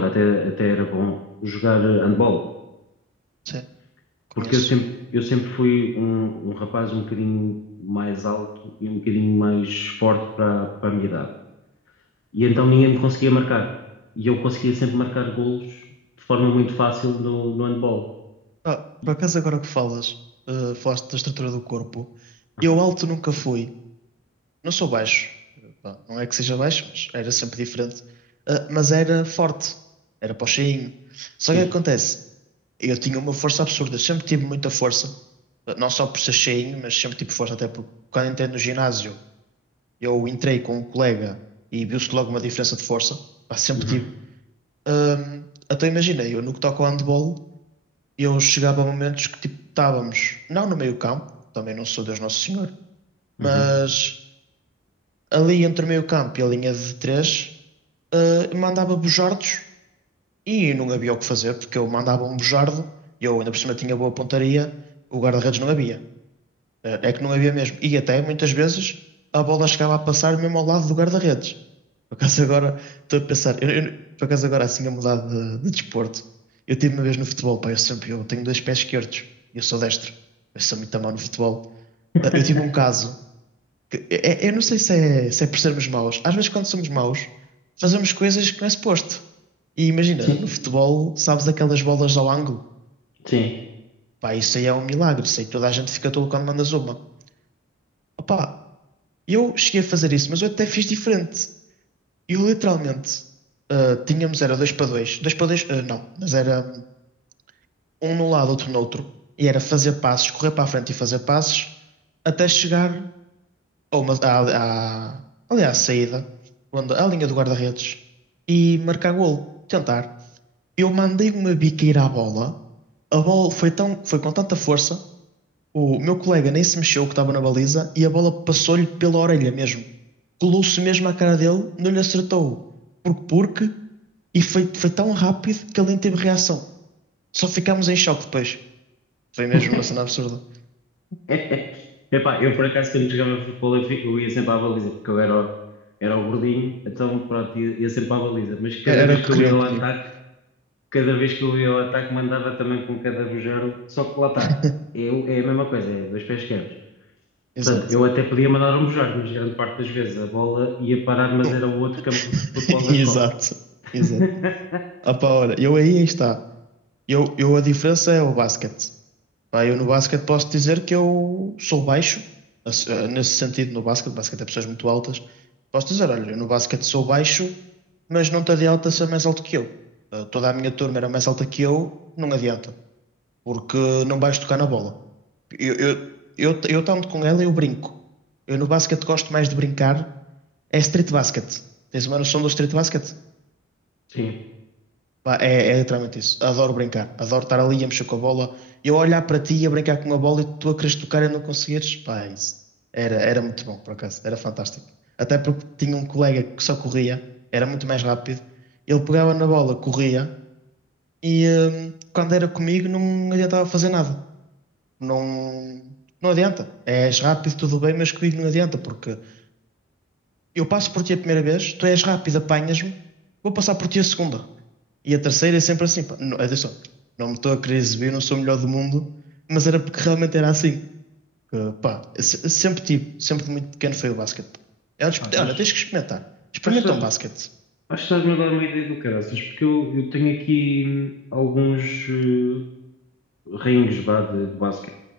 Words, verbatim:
até, até era bom jogar handball. Sim. Porque eu sempre, eu sempre fui um, um rapaz um bocadinho mais alto e um bocadinho mais forte para, para a minha idade. E então ninguém me conseguia marcar. E eu conseguia sempre marcar golos de forma muito fácil no, no handball. Ah, por acaso agora que falas, uh, falaste da estrutura do corpo, eu alto nunca fui. Não sou baixo. Não é que seja baixo, mas era sempre diferente. Uh, mas era forte. Era pocheinho. Só que o que acontece? Eu tinha uma força absurda. Sempre tive muita força. Não só por ser cheinho, mas sempre tive força. Até porque quando entrei no ginásio, eu entrei com um colega e viu-se logo uma diferença de força. Sempre tive. Uh, então imaginei, eu no que toca ao handball, eu chegava a momentos que tipo, estávamos, não no meio campo, também não sou Deus Nosso Senhor, mas uhum. ali entre o meio campo e a linha de três, uh, mandava bujardos e não havia o que fazer, porque eu mandava um bujardo e eu ainda por cima tinha boa pontaria, o guarda-redes não havia. Uh, é que não havia mesmo. E até muitas vezes a bola chegava a passar mesmo ao lado do guarda-redes. Por acaso agora estou a pensar, eu, eu, por acaso agora assim a mudar de, de desporto, eu tive uma vez no futebol, pá, eu sempre eu tenho dois pés esquerdos, eu sou destro, eu sou muito mal no futebol. Eu tive um caso, que, é, eu não sei se é, se é por sermos maus, às vezes quando somos maus fazemos coisas que não é suposto. E imagina, Sim. no futebol, sabes aquelas bolas ao ângulo? Sim. Pá, isso aí é um milagre, sei que toda a gente fica tolo quando mandas uma. Opá, eu cheguei a fazer isso, mas eu até fiz diferente. Eu literalmente uh, tínhamos, era dois para dois, dois para dois, uh, não, mas era um no lado, outro no outro, e era fazer passos, correr para a frente e fazer passos, até chegar a uma, à, à, ali à saída, onde, à linha do guarda-redes, e marcar golo, tentar. Eu mandei uma biqueira à bola, a bola foi, tão, foi com tanta força, o meu colega nem se mexeu, que estava na baliza, e a bola passou-lhe pela orelha mesmo. Colou-se mesmo à cara dele, não lhe acertou. Porque, porque, e foi, foi tão rápido que ele nem teve reação. Só ficámos em choque depois. Foi mesmo uma cena absurda. Epá, eu por acaso quando jogava futebol eu ia sempre à baliza, porque eu era, era o gordinho, então pronto, ia sempre à baliza. Mas cada era vez que eu ia ao ataque, cada vez que eu ia ao ataque mandava também com cada bujardo, só que lá está. É, é a mesma coisa, é dois pés esquerdos. Portanto, eu até podia mandar um bujardo, mas grande parte das vezes a bola ia parar, mas era o outro campo de futebol da Exato, exato. Opa, ora, eu aí está. Eu, eu a diferença é o basquete. Pá, eu no basquete posso dizer que eu sou baixo, nesse sentido no basquete, basquete é pessoas muito altas. Posso dizer, olha, eu no basquete sou baixo, mas não te adianta ser mais alto que eu. Toda a minha turma era mais alta que eu, não adianta. Porque não vais tocar na bola. Eu... eu Eu, eu tanto com ela eu brinco. Eu no basquete gosto mais de brincar. É street basket. Tens uma noção do street basket? Sim. É, é literalmente isso. Adoro brincar. Adoro estar ali a mexer com a bola. Eu olhar para ti e a brincar com a bola e tu a quereres tocar e não conseguires. Pá, isso. Era, era muito bom, por acaso. Era fantástico. Até porque tinha um colega que só corria. Era muito mais rápido. Ele pegava na bola, corria. E hum, quando era comigo não adiantava fazer nada. Não... Não adianta. És rápido, tudo bem, mas comigo não adianta, porque eu passo por ti a primeira vez, tu és rápido, apanhas-me, vou passar por ti a segunda. E a terceira é sempre assim. Pá, não, atenção, não me estou a querer exibir, não sou o melhor do mundo, mas era porque realmente era assim. Uh, pá, sempre tive, sempre de muito pequeno foi o basquete. É, ah, olha, tens que experimentar. Experimenta um basquete. Acho que estás-me a dar uma ideia do caraças, porque eu, eu tenho aqui alguns uh, rings de basquete.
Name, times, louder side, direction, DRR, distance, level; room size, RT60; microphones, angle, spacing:
voice 1, 0.0-2.4 4.4-4.8 5.1-8.5 8.8-11.3 12.3-13.7 14.2-15.8 16.3-18.0 31.5-31.6 43.8-44.0 53.4-53.7 82.1-82.4 90.2-90.4 93.2-93.5 139.5-139.8 141.3-141.8 142.1-145.5 146.0-150.0 150.9-154.5 154.9-156.6 157.6-162.3 162.7-163.2 163.8-164.8 194.1-194.3 235.2-235.8 236.6-237.0 237.9-242.6 243.5-244.9, left 3 dB, 80° left, 5 dB, 0.7 m, -21 dB
voice 2, 4.4-4.7 18.6-18.8 19.1-20.1 20.5-22.1 22.6-23.7 24.6-25.3 25.6-27.9 28.5-29.7 30.2-32.2 32.8-35.1 35.7-37.8 38.1-39.2 40.0-41.4 41.7-43.2 43.5-44.1 44.9-47.3 48.2-49.5 49.8-51.2 51.5-52.7 53.4-54.1 55.3-57.5 58.1-59.6 60.5-62.8 63.2-64.7 65.1-66.0 66.8-68.9 69.3-71.5 72.2-73.9 74.2-76.2 76.7-79.2 79.5-80.1 80.6-81.6 82.3-83.2 83.9-87.3 87.8-89.2 89.8-92.6 94.2-97.0 98.3-98.5 99.3-101.5 102.3-103.2 103.7-106.8 108.0-109.1 109.4-111.7 112.3-113.0 113.9-115.2 115.5-116.2 116.7-118.0 118.5-119.4 119.7-120.1 120.8-122.5 123.1-125.0 125.7-129.9 130.4-132.6 133.0-133.7 134.3-136.6 137.3-138.6 139.3-140.4 148.9-149.8 154.4-154.7 157.6-157.8 161.4-161.5 162.1-163.5 163.9-164.2 165.1-166.4 167.1-168.9 169.5-172.2 172.7-175.2 175.7-177.6 178.1-179.7 180.1-181.9 182.2-182.6 183.5-184.9 185.6-186.1 186.4-187.9 188.5-190.1 190.7-191.6 191.9-193.1 195.3-198.5 198.8-202.5 202.9-204.7 205.2-207.2 207.5-208.4 208.9-210.3 211.2-214.2 215.0-215.9 216.2-219.2 220.6-223.0 223.4-224.5 225.0-226.7 227.2-229.1 229.5-230.8 231.5-234.4 235.0-236.2 236.6-237.5, right 4 dB, 40° right, 16 dB, 0.4 m, -20 dB
14.5 x 10.5 x 3.7 m, 0.94 s
head